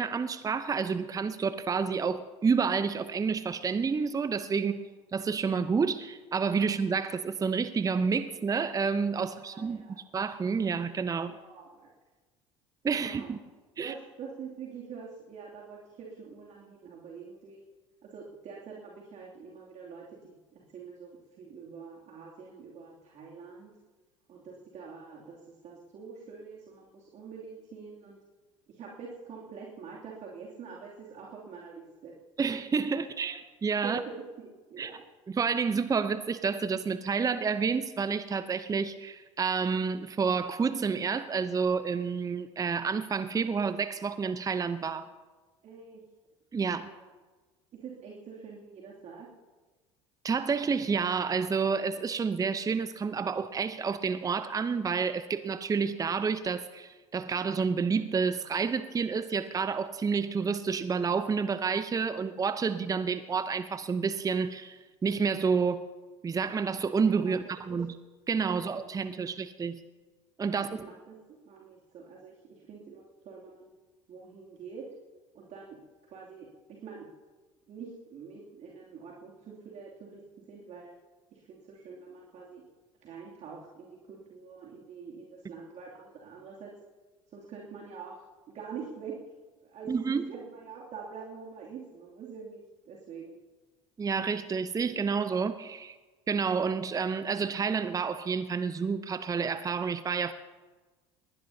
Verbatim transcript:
Amtssprache. Also du kannst dort quasi auch überall dich auf Englisch verständigen, so. Deswegen, das ist schon mal gut. Aber wie du schon sagst, das ist so ein richtiger Mix, ne? Ähm, aus verschiedenen Sprachen. Ja, genau. Ja, das, das ist wirklich was, ja, da wollte ich jetzt schon urlang hin, aber irgendwie, also derzeit habe ich halt immer wieder Leute, die erzählen mir so viel über Asien, über Thailand und dass die da, dass es da so schön ist und man muss unbedingt hin und ich habe jetzt komplett Malta vergessen, aber es ist auch auf meiner Liste. Ja, Ja. vor allen Dingen super witzig, dass du das mit Thailand erwähnst, weil ich tatsächlich ähm, vor kurzem erst, also im äh, Anfang Februar, sechs Wochen in Thailand war. Echt? Ja, Ist es echt so schön, wie jeder sagt? tatsächlich ja. Also es ist schon sehr schön. Es kommt aber auch echt auf den Ort an, weil es gibt natürlich dadurch, dass das gerade so ein beliebtes Reiseziel ist, jetzt gerade auch ziemlich touristisch überlaufene Bereiche und Orte, die dann den Ort einfach so ein bisschen nicht mehr so, wie sagt man das, so unberührt machen und genau, so authentisch, richtig. Und das ist, Ja, das ist auch nicht so. Also ich, ich finde immer toll, wenn man wohin geht und dann quasi, ich meine, nicht mit in einen Ort, wo zu viele Touristen sind, weil ich finde es so schön, wenn man quasi reintaucht in die Kultur, in die, in das Land, weil and- andererseits, sonst könnte man ja auch gar nicht weg. Also sonst mhm. könnte man ja auch da bleiben, wo man ist. Man muss ja nicht deswegen. Ja, richtig, sehe ich genauso. Genau, und ähm, also Thailand war auf jeden Fall eine super tolle Erfahrung. Ich war ja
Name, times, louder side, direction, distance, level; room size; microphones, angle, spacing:
voice 1, 0.0-4.8 5.1-9.8 10.1-11.4 12.8-13.4 13.8-13.9 32.4-34.0 34.8-34.9 35.3-45.1 46.5-46.9 50.2-65.9 66.2-67.9 68.3-69.8 70.4-70.9 89.9-90.2 94.0-96.0 96.3-100.3, right 5 dB, 20° right, 0.8 m, -29 dB
voice 2, 9.2-10.0 11.2-11.9 12.9-13.3 13.8-17.6 18.0-23.7 24.3-28.2 28.7-32.2 32.9-33.3 33.8-35.0 45.6-46.0 46.6-47.1 47.7-49.3 67.2-67.8 68.8-69.3 70.5-73.7 74.1-74.9 75.3-75.8 76.1-77.1 77.7-80.2 80.5-80.9 81.3-82.6 83.0-86.7 87.3-89.2 89.6-93.4, right 5 dB, 45° right, 2.8 m, -46 dB
20.0 x 20.0 x 2.8 m
hypercardioid pair, 65°, 16 cm